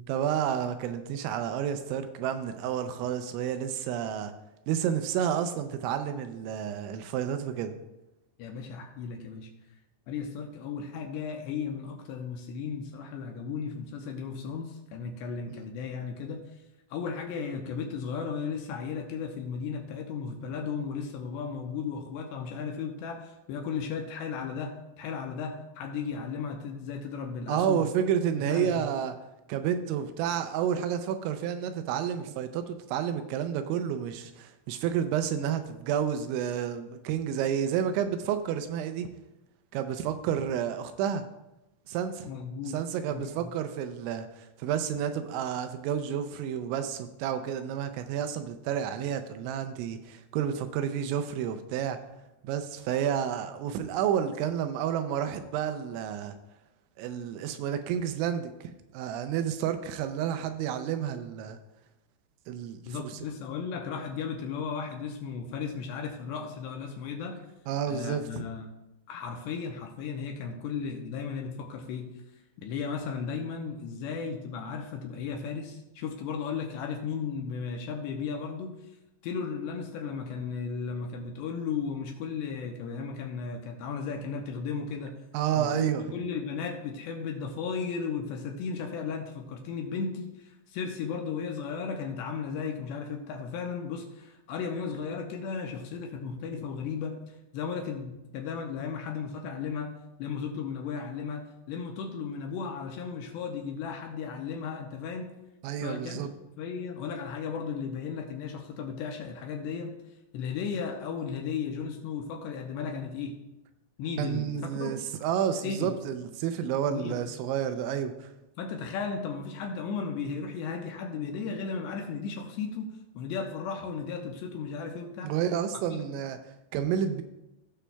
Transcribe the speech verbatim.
انت بقى ما كلمتنيش على اريا ستارك بقى من الاول خالص، وهي لسه لسه نفسها اصلا تتعلم ال- الفايتات وكده. يا باشا احكي لك يا باشا. اريا ستارك اول حاجه هي من اكتر الممثلين صراحه اللي عجبوني في مسلسل جيم اوف ثرونز. خلينا نتكلم كبدايه يعني كده. اول حاجه هي كبنت صغيره وهي لسه عيله كده في المدينه بتاعتهم وفي بلدهم، ولسه باباها موجود واخواتها ومش عارف ايه وبتاع، وهي كل شويه تحايل على ده تحايل على ده، حد يجي يعلمها ت- ازاي تضرب اه، بالاسهم. وفكرة ان مش هي عارف ايه. كبنت وبتاع اول حاجة تفكر فيها انها تتعلم الفايتات وتتعلم الكلام ده كله، مش مش فكرة بس انها تتجوز آه، كينج زي زي ما كانت بتفكر. اسمها ايه دي؟ كانت بتفكر آه، اختها سانسا. مظبوط سانسا كانت مظبوط. بتفكر في ال... في بس انها تبقى تتجوز جوفري وبس وبتاع وكده، انما كانت هي اصلا بتتريق عليها تقول لها انت كل اللي بتفكري فيه جوفري وبتاع. بس فهي، وفي الاول كان لما اول ما راحت بقى ال... اسمه ايه ده، كينجز لاندنج، آه نيد ستارك خلاها حد يعلمها ال... بالظبط كنت الفرس. لسه اقول لك، راحت جابت اللي هو واحد اسمه فارس مش عارف الرقص ده ولا اسمه ايه ده. اه بالظبط. آه حرفيا حرفيا هي كانت كل دايما هي بتفكر في ايه، اللي هي مثلا دايما ازاي تبقى عارفه تبقى هي فارس. شفت برضه اقول لك عارف مين شاب بيها برضه؟ تيلور لانستر. لما كان لما كانت بتقول له مش كل لما كان كانت عامله زي كانها بتخدمه كده، اه وبتقول له ايوه. كل البنات بتحب الضفاير والفساتين مش عارف ايه. لا انت فكرتيني ببنتي سيرسي برضه وهي صغيره كانت عامله زيك مش عارف ايه بتاع. ففعلا بص، اريا وهي صغيره كده شخصيتها كانت مختلفه وغريبه. زي ما بقول لك كانت دايما لما حد من اخواتها يعلمها، لما تطلب من ابوها يعلمها، لما تطلب من ابوها علشان مش فاضي يجيب لها حد يعلمها، انت فاهم. ايوه فكانت بالظبط. حرفيا اقول لك على حاجه برضو اللي يبين لك ان هي شخصيتها بتعشق الحاجات دي. الهديه، اول هديه جون سنو يفكر يقدمها لها كانت ايه؟ نيدل، كان فاكره؟ اه بالظبط، سيف. السيف اللي هو نيدل. الصغير ده، ايوه. فانت تخيل انت، ما فيش حد عموما بيروح يهادي حد بهديه غير لما يبقى عارف ان دي شخصيته وان دي هتفرحه وان دي هتبسطه ومش عارف ايه وبتاع. وهي اصلا آه، كملت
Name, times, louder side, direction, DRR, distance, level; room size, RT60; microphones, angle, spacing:
voice 1, 0.0-4.3 4.7-7.8 27.5-29.1 29.5-39.1 39.7-41.3 41.9-42.3 42.7-52.0 52.4-56.3 57.0-61.6 62.5-63.2 67.7-68.5 85.3-86.2 105.6-106.3 114.2-118.3 125.2-126.4 126.7-127.2, right 9 dB, 85° right, 8 dB, 3.0 m, -30 dB
voice 2, 8.4-9.5 10.1-16.5 16.9-27.9 28.3-28.9 42.2-42.8 43.1-43.5 62.9-67.4 67.9-68.7 69.1-72.1 72.6-78.7 79.2-85.1 85.5-97.2 97.5-105.3 105.8-106.2 106.6-109.9 110.3-113.4 114.0-114.9 115.6-115.9 116.9-117.3 118.6-122.9 123.1-125.3 125.9-126.1, left 6 dB, 80° left, 2 dB, 2.8 m, -35 dB
16.5 x 6.2 x 2.3 m, 0.95 s
omnidirectional pair, 5.3 m